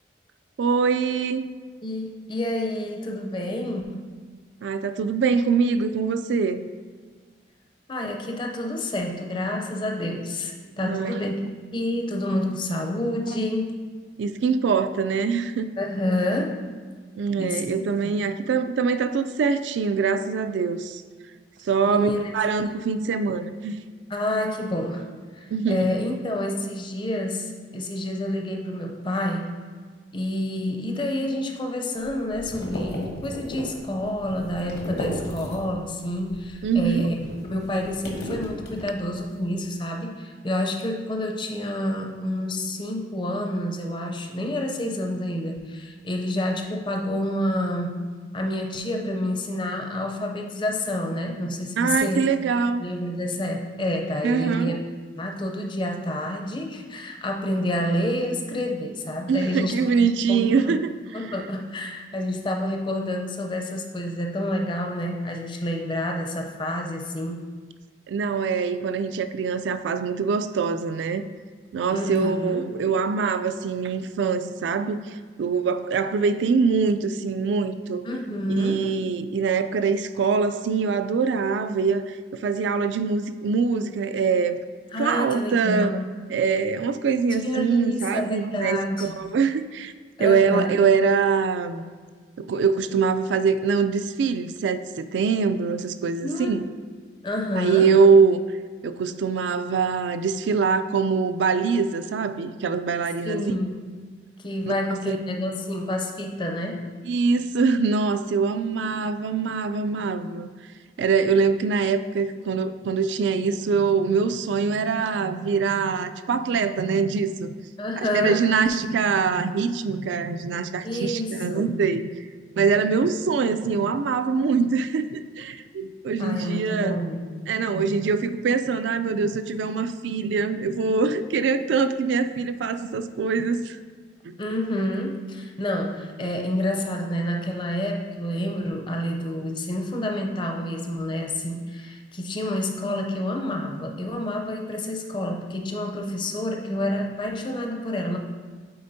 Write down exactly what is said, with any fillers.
Oi! E, e aí, tudo bem? Ai, tá tudo bem comigo e com você? Ai, aqui tá tudo certo, graças a Deus. Tá tudo bem por Ai, aqui, todo mundo com saúde. isso que importa, né? Aham, É, isso. eu também, aqui tá- também tá tudo certinho, graças a Deus. Só me Menina, preparando pro fim de semana. ah, que bom. É, então, esses dias, esses dias eu liguei pro meu pai e, e daí a gente conversando, né, sobre coisa de escola, da época da escola, assim. Uhum. É, meu pai, ele sempre foi muito cuidadoso com isso, sabe? Eu acho que eu- quando eu tinha uns cinco anos, eu acho, nem era seis anos ainda, ele já, tipo, pagou uma, a minha tia para me ensinar a alfabetização, né? Não sei se Ai, que você legal. lembra dessa época. É, tá, ele vinha Aham. lá todo dia à tarde aprender a ler e a escrever, sabe? Daí a gente Que estava bonitinho. recordando, a gente estava recordando sobre essas coisas. É tão legal, né? A gente lembrar dessa fase assim. Não, é, e quando a gente é criança é uma fase muito gostosa, né? Nossa, eu, Uhum. eu amava, assim, minha infância, sabe? Eu, a- eu aproveitei muito, assim, muito. Uhum. E, e na época da escola, assim, eu adorava. Ia, eu fazia aula de música, música é, Ai, que flauta, legal. é, umas coisinhas Tinha assim, isso, é sabe? Na verdade. escola. Eu, era- eu Aham. era. Eu, co- eu costumava fazer, não, desfile de sete de setembro, essas coisas assim. Hum. Aí Aham. eu, eu costumava desfilar como baliza, sabe? Aquelas bailarinazinhas. Sim. Que vai com Nossa, aquele negocinho com as fitas, né? isso, nossa, eu amava, amava, amava. Era, eu lembro que na época, quando, eu- quando eu tinha isso, eu- o meu sonho era virar, tipo, atleta, né, disso. Acho que era Aham. ginástica rítmica, ginástica artística, não Isso. sei. Mas era meu sonho, assim, eu amava muito. Hoje em Ai, é muito dia, bom, né? é não, hoje em dia eu fico pensando, ai meu Deus, se eu tiver uma filha, eu vou querer tanto que minha filha faça essas coisas. Uhum. Não, é engraçado, né? Naquela época, eu lembro ali do ensino fundamental mesmo, né? Assim, que tinha uma escola que eu amava. Eu amava ir para essa escola, porque tinha uma professora que eu era apaixonada por ela,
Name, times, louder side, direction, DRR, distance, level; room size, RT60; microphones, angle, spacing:
voice 1, 0.6-1.4 4.6-6.7 10.8-11.3 14.2-15.7 17.2-21.0 21.6-23.8 25.5-25.9 36.6-37.1 51.8-52.8 54.2-54.8 59.3-60.9 68.1-71.3 71.7-78.1 78.6-84.6 85.0-86.0 86.3-89.9 90.2-91.9 92.4-96.6 97.5-98.4 98.8-103.5 105.1-105.2 107.1-110.5 111.0-117.5 118.0-122.0 122.6-127.0 127.5-133.8 134.2-134.4, right 5 dB, 80° right, 10 dB, 0.3 m, -23 dB
voice 2, 1.8-4.1 7.9-11.4 11.7-13.8 15.8-16.6 17.4-18.2 21.9-22.3 22.6-22.9 24.1-25.1 25.4-29.5 30.1-37.2 37.5-48.0 48.3-52.3 52.8-54.8 55.2-59.8 60.3-60.8 61.1-67.5 71.9-72.6 78.0-79.0 84.9-86.0 87.3-89.1 90.2-90.7 96.2-96.6 97.2-97.9 103.2-103.8 104.4-106.9 117.8-118.9 120.8-121.8 126.2-127.3 134.4-148.2, left 1 dB, 25° left, 2 dB, 0.5 m, -28 dB
sound 1, 32.0-35.9 36.2-39.3, equal, 60° left, 1.1 m, -35 dB
8.6 x 4.3 x 2.7 m, 1.5 s
head